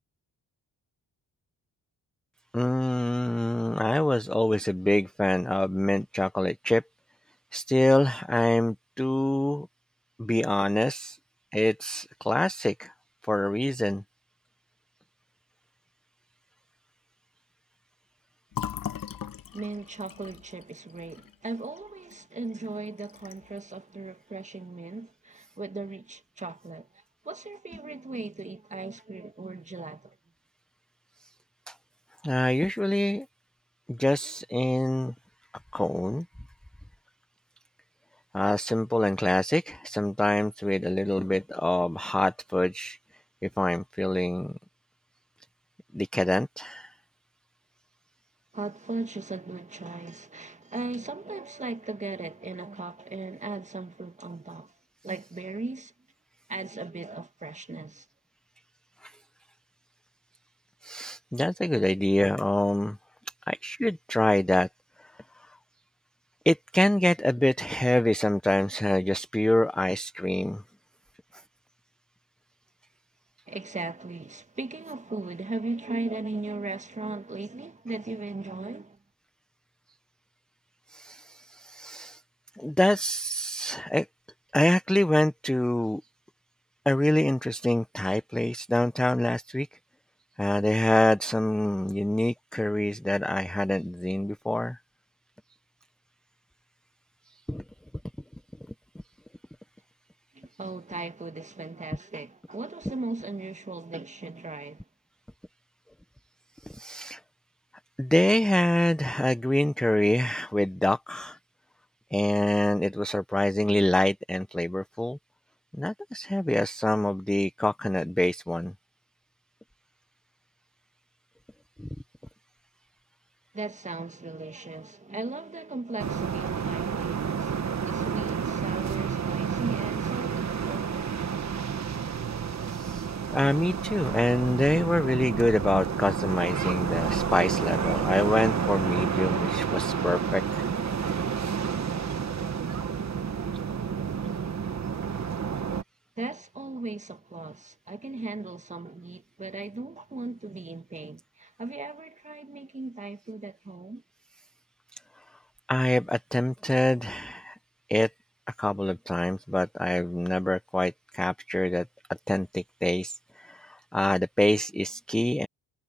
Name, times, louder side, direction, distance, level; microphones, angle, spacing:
voice 1, 2.5-6.8 7.5-9.7 10.2-11.2 11.5-12.9 13.3-14.0 31.7-31.8 32.2-33.3 33.9-35.1 35.7-36.3 38.3-43.0 43.4-44.5 45.9-46.9 59.0-59.1 60.8-63.0 63.5-64.7 65.0-65.1 66.5-70.6 80.9-82.2 82.6-84.1 84.5-86.0 86.9-89.7 90.4-94.8 97.5-97.6 106.6-107.2 108.0-111.4 112.1-115.2 115.7-118.7 121.8-121.9 132.6-140.7 154.9-155.0 155.7-157.6 157.9-158.1 158.6-161.9 162.3-165.5, left 1 dB, ahead, 0.5 m, -26 dB
Fill (with liquid), 18.5-22.2 22.5-22.7 23.0-23.6, left 9 dB, 55° left, 0.9 m, -38 dB
voice 2, 19.5-30.2 48.5-54.7 55.0-55.9 56.5-58.1 73.5-79.0 100.3-104.9 123.5-131.5 146.2-154.0, right 3 dB, 15° right, 1.4 m, -37 dB
sound 1, 126.0-145.8, right 7 dB, 45° right, 1.4 m, -30 dB
wide cardioid pair, 155°, 40 cm